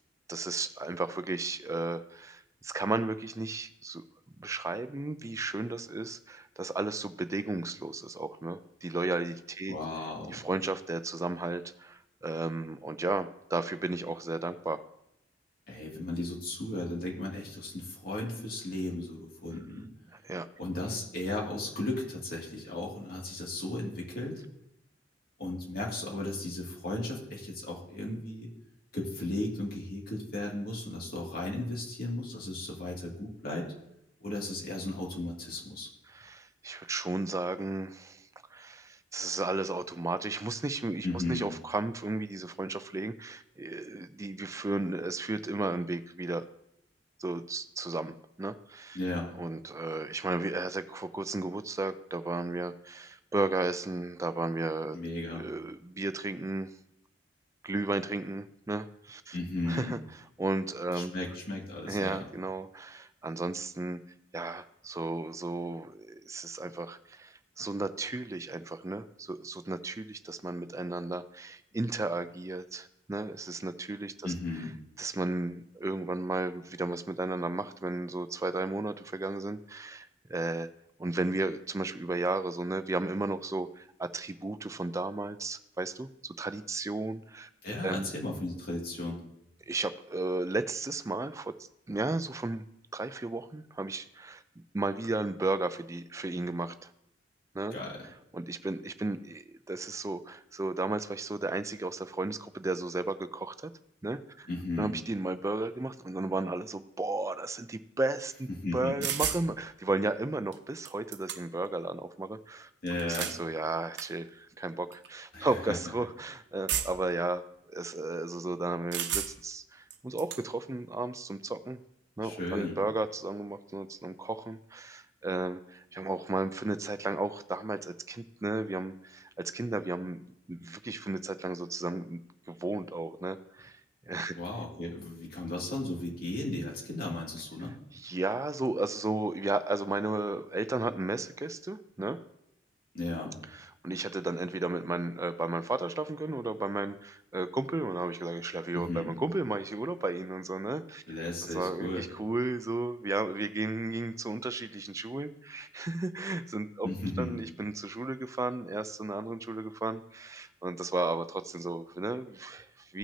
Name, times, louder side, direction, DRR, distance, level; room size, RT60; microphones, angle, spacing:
voice 1, 0.3-4.0 4.4-9.8 10.3-14.8 20.2-20.5 36.1-46.4 47.2-49.0 49.4-55.0 55.3-56.7 57.6-59.4 59.7-60.0 60.4-61.1 61.9-64.0 64.3-74.7 75.0-80.7 81.0-86.1 86.4-87.5 87.8-88.1 89.7-91.5 91.9-92.6 92.9-96.9 97.5-97.8 98.3-103.7 104.0-104.5 104.8-112.7 113.1-121.8 122.2-130.2 130.5-132.2 132.5-133.8 134.1-134.3 137.9-142.2 143.5-151.0 151.5-156.9 157.2-163.0, right 2 dB, 15° right, 12 dB, 0.4 m, -34 dB
voice 2, 9.7-10.4 15.7-19.9 20.6-24.4 25.4-28.5 28.9-33.7 34.2-35.9 41.0-41.5 48.9-49.3 54.9-55.4 59.3-60.0 60.9-62.3 74.2-74.7 87.6-89.2 97.7-98.0 104.5-105.0 108.6-109.0 112.8-113.3 115.3-115.8 122.2-122.8 134.3-137.8 142.9-143.3 148.7-149.1 151.1-152.0 156.8-157.4, left 2 dB, 55° left, -2 dB, 2.4 m, -35 dB
sound 1, 109.0-109.4 110.5-110.6 110.9-111.7 112.9-113.4 114.0-114.1 114.9-115.1 116.7-117.1 118.9-119.5 119.9-120.4, right 9 dB, 70° right, 0.8 m, -32 dB
15.5 x 6.1 x 2.8 m, 0.80 s
head